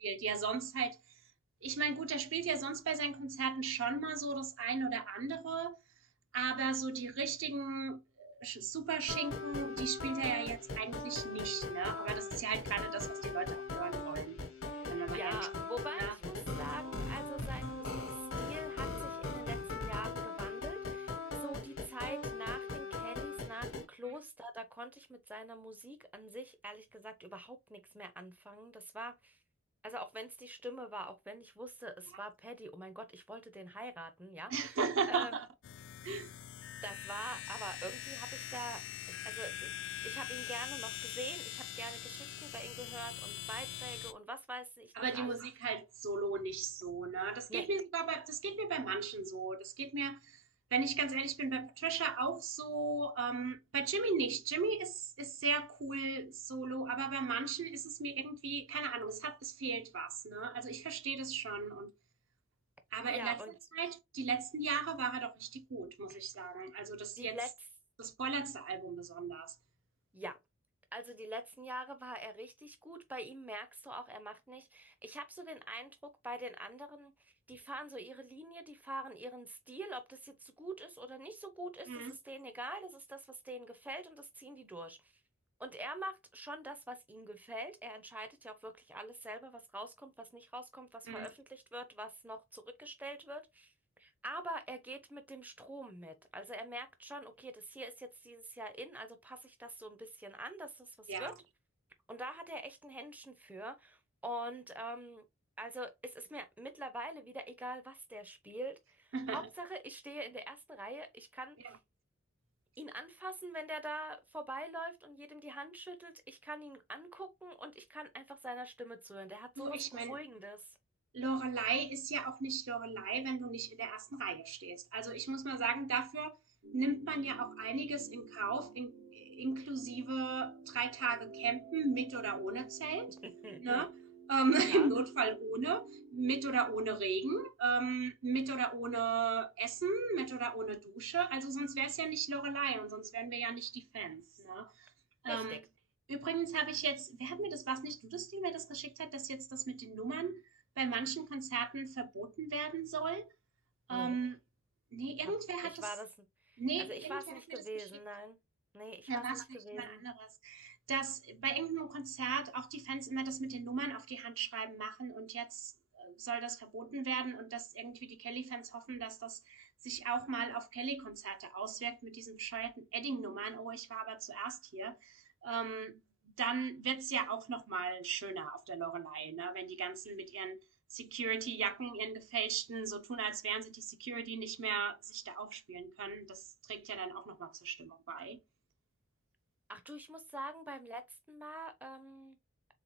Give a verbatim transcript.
spielt. Ja, sonst halt, ich meine, gut, der spielt ja sonst bei seinen Konzerten schon mal so das ein oder andere, aber so die richtigen Superschinken, die spielt er ja jetzt eigentlich nicht, ne? Aber das ist ja halt gerade das, was die Leute auch hören wollen. Ja, wobei ja. ich muss sagen, also sein Musikstil hat sich in den letzten Jahren gewandelt. So die Zeit nach den Kellys, nach dem Kloster, da konnte ich mit seiner Musik an sich, ehrlich gesagt, überhaupt nichts mehr anfangen. Das war, also auch wenn es die Stimme war, auch wenn ich wusste, es war Paddy, oh mein Gott, ich wollte den heiraten, ja. ähm, Das war, aber irgendwie habe ich da, also ich habe ihn gerne noch gesehen, ich habe gerne Geschichten über ihn gehört und Beiträge und was weiß ich. Aber die alles. Musik halt solo nicht so, ne? Das geht, nee. mir sogar bei, das geht mir bei manchen so. Das geht mir, wenn ich ganz ehrlich bin, bei Patricia auch so, ähm, bei Jimmy nicht. Jimmy ist, ist sehr cool solo, aber bei manchen ist es mir irgendwie, keine Ahnung, es hat, es fehlt was, ne? Also ich verstehe das schon und Aber in ja, letzter Zeit, die letzten Jahre, war er doch richtig gut, muss ich sagen. Also das jetzt Letz- das vorletzte Album besonders. Ja, also die letzten Jahre war er richtig gut. Bei ihm merkst du auch, er macht nicht. Ich habe so den Eindruck, bei den anderen, die fahren so ihre Linie, die fahren ihren Stil. Ob das jetzt so gut ist oder nicht so gut ist, mhm. das ist denen egal. Das ist das, was denen gefällt und das ziehen die durch. Und er macht schon das, was ihm gefällt. Er entscheidet ja auch wirklich alles selber, was rauskommt, was nicht rauskommt, was mhm. veröffentlicht wird, was noch zurückgestellt wird. Aber er geht mit dem Strom mit. Also er merkt schon, okay, das hier ist jetzt dieses Jahr in, also passe ich das so ein bisschen an, dass das was ja. wird. Und da hat er echt ein Händchen für. Und ähm, also es ist mir mittlerweile wieder egal, was der spielt. Hauptsache, ich stehe in der ersten Reihe. Ich kann... Ja. ihn anfassen, wenn der da vorbeiläuft und jedem die Hand schüttelt. Ich kann ihn angucken und ich kann einfach seiner Stimme zuhören. Der hat so was Beruhigendes. Lorelei ist ja auch nicht Lorelei, wenn du nicht in der ersten Reihe stehst. Also ich muss mal sagen, dafür nimmt man ja auch einiges in Kauf, in, inklusive drei Tage Campen, mit oder ohne Zelt. ne? Ähm, ja. Im Notfall ohne, mit oder ohne Regen, ähm, mit oder ohne Essen, mit oder ohne Dusche. Also sonst wäre es ja nicht Lorelei und sonst wären wir ja nicht die Fans. Ne? Richtig. Ähm, übrigens habe ich jetzt, wer hat mir das, was nicht du das, die mir das geschickt hat, dass jetzt das mit den Nummern bei manchen Konzerten verboten werden soll? Mhm. Ähm, nee, irgendwer Ach, hat das... War das nee, also ich war es nicht gewesen, nein. Nee, ich war es nicht gewesen. Anderes. Dass bei irgendeinem Konzert auch die Fans immer das mit den Nummern auf die Hand schreiben machen und jetzt soll das verboten werden und dass irgendwie die Kelly-Fans hoffen, dass das sich auch mal auf Kelly-Konzerte auswirkt mit diesen bescheuerten Edding-Nummern. Oh, ich war aber zuerst hier. Ähm, dann wird es ja auch noch mal schöner auf der Lorelei, ne? Wenn die ganzen mit ihren Security-Jacken, ihren gefälschten, so tun, als wären sie die Security, nicht mehr sich da aufspielen können. Das trägt ja dann auch noch mal zur Stimmung bei. Ach du, ich muss sagen, beim letzten Mal, ähm,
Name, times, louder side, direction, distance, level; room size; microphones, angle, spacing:
voice 1, 0.0-1.0 1.6-5.8 6.3-14.4 14.9-15.5 16.0-16.2 32.1-32.2 34.5-35.5 36.0-36.3 45.0-50.4 50.7-61.9 62.9-63.4 63.7-67.4 68.0-69.5 81.9-82.1 91.1-91.3 101.1-101.3 109.1-109.5 119.6-120.2 121.1-126.3 126.7-133.2 133.6-133.9 134.3-135.9 136.1-144.9 145.2-145.6 146.1-150.4 150.8-153.3 153.9-154.4 154.9-155.9 156.6-157.2 157.5-157.9 159.1-159.4 159.7-176.0 176.4-180.6 180.9-188.4, right 5 dB, 65° right, 0.6 m, -37 dB
sound 1, 9.1-23.9, left 3 dB, 80° left, 1.0 m, -40 dB
voice 2, 14.6-29.4 29.8-34.8 35.1-35.4 36.8-38.8 39.2-39.7 40.0-45.4 47.5-47.7 63.1-63.5 66.1-66.2 67.2-67.5 70.1-70.4 70.9-76.0 76.2-85.1 85.6-93.7 94.0-101.3 102.1-105.2 105.6-111.8 112.8-120.8 133.4-133.9 134.7-134.9 145.3-145.6 153.9-154.2 155.6-156.1 156.5-158.4 158.7-160.0 189.7-192.4, right 1 dB, 10° right, 0.4 m, -45 dB
sound 2, 35.6-44.1, left 12 dB, 60° left, 0.3 m, -43 dB
sound 3, 126.6-136.5, right 4 dB, 90° right, 1.0 m, -52 dB
3.9 x 3.6 x 3.0 m
head